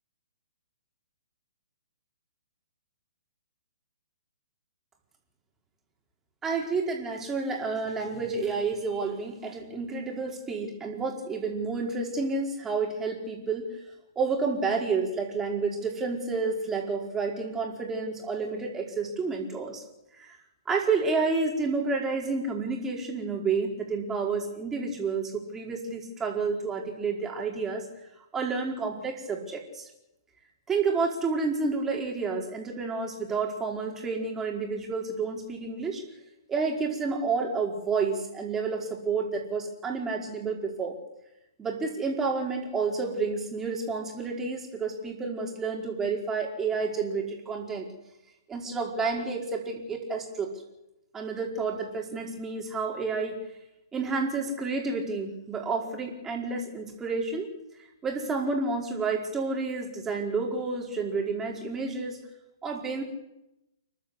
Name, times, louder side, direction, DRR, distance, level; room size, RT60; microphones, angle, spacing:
voice 1, 6.4-13.8 14.2-19.8 20.2-20.4 20.7-27.8 28.3-29.9 30.7-36.0 36.5-40.9 41.6-47.9 48.5-50.5 51.1-53.4 53.9-57.5 58.0-62.2 62.6-63.0, right 4 dB, 15° right, 0 dB, 4.7 m, -30 dB
29.5 x 12.0 x 8.1 m, 0.92 s
hypercardioid pair, 135°, 3 cm